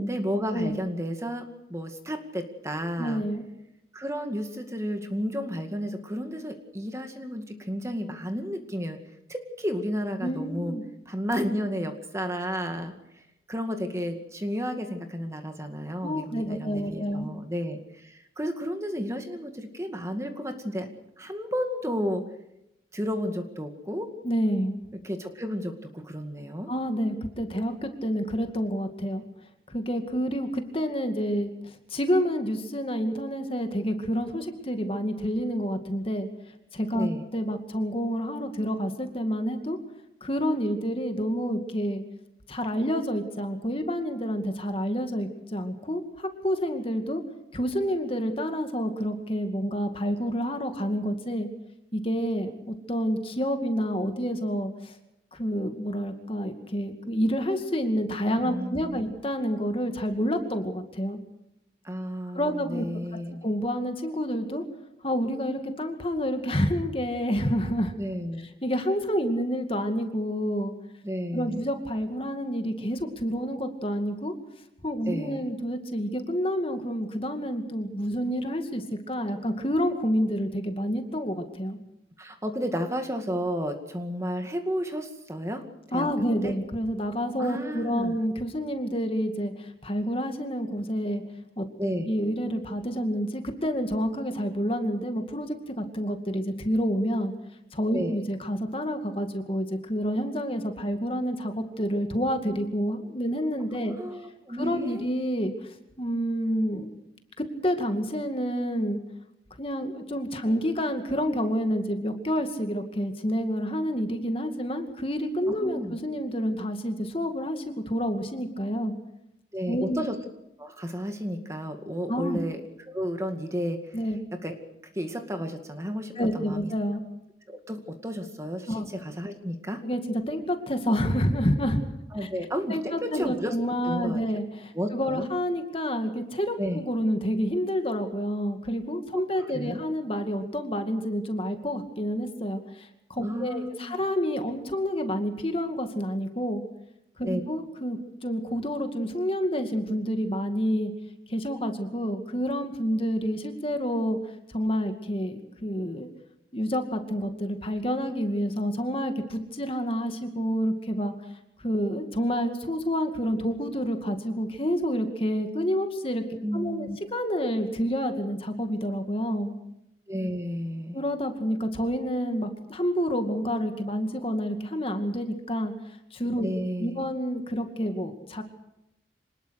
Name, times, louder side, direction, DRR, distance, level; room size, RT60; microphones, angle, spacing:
voice 1, 0.0-1.4 1.7-3.2 3.9-9.0 9.3-10.7 11.1-13.2 13.5-20.9 21.2-22.3 22.9-24.1 25.0-26.7 37.0-37.2 58.4-59.2 61.8-63.4 68.0-68.5 71.0-71.6 75.1-75.4 82.2-85.6 85.9-86.1 86.4-86.5 87.4-88.1 91.8-92.1 97.9-98.2 103.8-105.0 115.6-116.0 119.5-120.2 120.6-122.6 122.9-124.0 124.4-124.5 124.9-126.7 127.5-129.8 132.1-133.5 133.8-134.2 134.7-135.3 136.6-136.8 139.1-139.2 139.5-139.8 143.2-144.0 147.3-147.4 166.4-167.0 170.1-171.0 176.4-177.0, equal, 15° right, 6 dB, 2.1 m, -32 dB
voice 2, 3.0-3.4 10.2-10.8 16.0-17.3 24.2-24.8 26.7-29.2 29.7-36.3 36.7-39.8 40.2-42.0 42.5-47.2 47.5-51.5 51.9-55.0 55.3-61.2 62.3-62.9 63.4-64.6 65.0-67.9 68.6-70.7 71.3-74.3 74.8-81.8 85.9-91.2 91.6-91.7 92.1-97.3 97.7-104.0 104.5-105.7 106.0-106.9 107.4-109.0 109.6-118.9 119.7-120.1 122.1-122.4 123.9-124.2 126.2-127.0 128.7-128.8 129.8-131.8 132.2-132.3 132.7-146.6 147.2-150.9 151.3-154.2 154.5-156.1 156.5-161.1 161.6-169.5 170.9-175.7 176.1-176.5 176.8-178.4, equal, 30° left, 6 dB, 2.2 m, -28 dB
25.5 x 20.0 x 6.5 m, 0.84 s
head